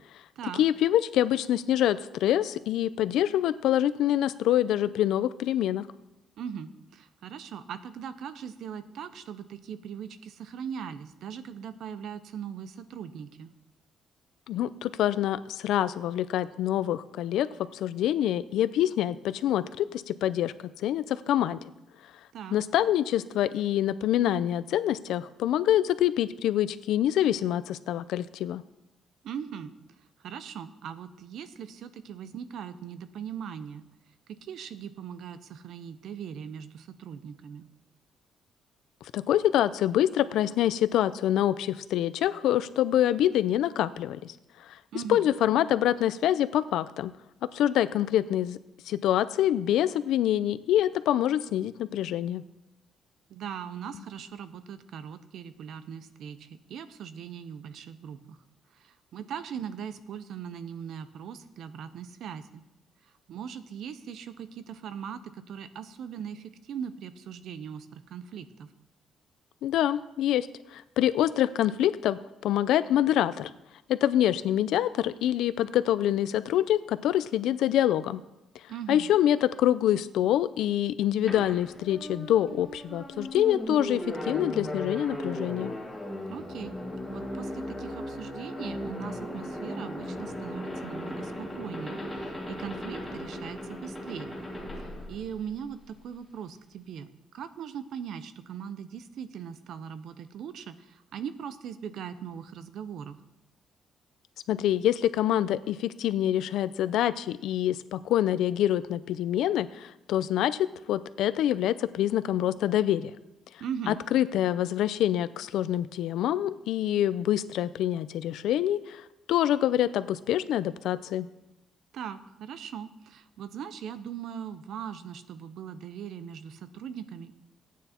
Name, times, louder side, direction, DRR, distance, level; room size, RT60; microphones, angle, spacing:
voice 1, 0.6-5.9 14.5-17.5 17.7-21.6 22.5-28.6 39.1-44.3 44.7-44.8 45.1-47.1 47.5-48.6 48.9-52.4 69.6-73.5 73.9-78.2 78.9-85.7 104.5-113.1 113.9-121.3, left 12 dB, 90° left, 14 dB, 0.5 m, -26 dB
voice 2, 6.4-13.5 22.3-22.6 29.2-29.7 30.0-33.8 34.3-37.7 44.9-45.2 53.3-58.4 58.7-62.6 63.0-68.7 78.7-79.1 86.3-86.7 87.1-94.4 94.7-103.2 113.6-114.0 121.9-127.3, right 8 dB, 65° right, 12 dB, 0.7 m, -40 dB
sound 1, 81.3-96.0, equal, 5° left, 2.1 m, -37 dB
14.0 x 9.2 x 4.4 m, 0.92 s
cardioid pair, 150°, 0 cm